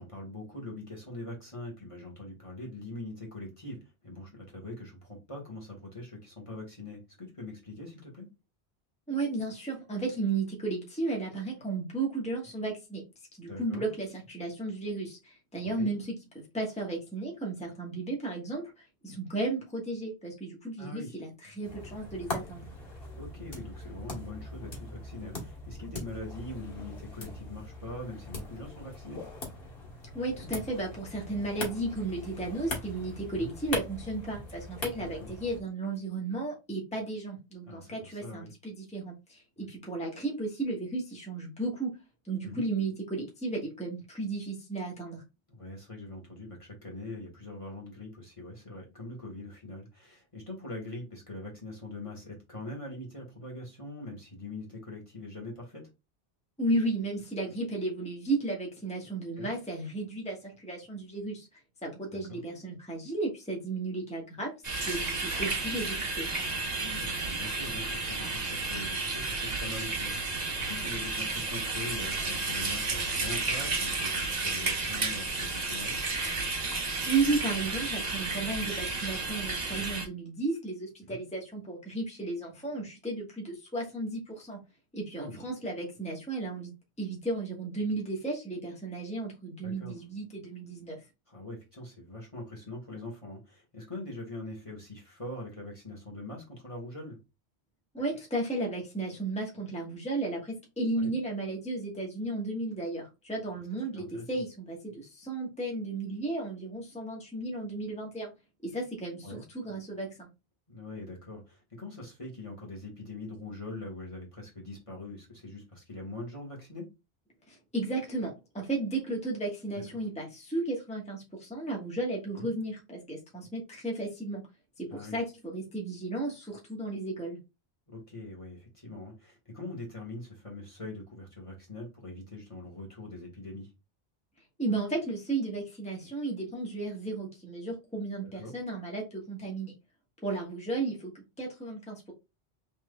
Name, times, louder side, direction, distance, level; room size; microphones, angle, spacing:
voice 1, 0.0-8.3 13.5-13.9 15.8-15.9 20.8-21.2 23.1-29.2 33.3-33.5 35.0-35.3 37.6-38.5 42.4-42.6 45.5-55.8 59.4-59.5 62.1-62.4 66.7-76.1 81.1-81.2 85.2-85.4 89.6-89.9 91.3-97.2 100.9-101.1 103.9-104.2 109.2-109.4 110.7-116.9 119.9-120.0 122.4-122.5 124.9-125.2 127.9-133.7 138.3-138.6, left 2 dB, 30° left, 1.5 m, -42 dB
voice 2, 9.1-13.0 13.4-22.7 30.1-41.9 42.2-45.2 56.6-66.3 76.8-84.6 84.9-86.7 87.0-91.0 97.9-108.3 108.6-110.3 117.5-124.4 124.8-127.4 134.6-139.7 140.2-142.1, right 2 dB, 5° left, 1.2 m, -34 dB
sound 1, 21.6-35.6, left 2 dB, 65° left, 1.5 m, -41 dB
sound 2, 64.6-80.1, right 3 dB, 40° right, 1.0 m, -32 dB
5.9 x 3.2 x 2.2 m
omnidirectional pair, 1.1 m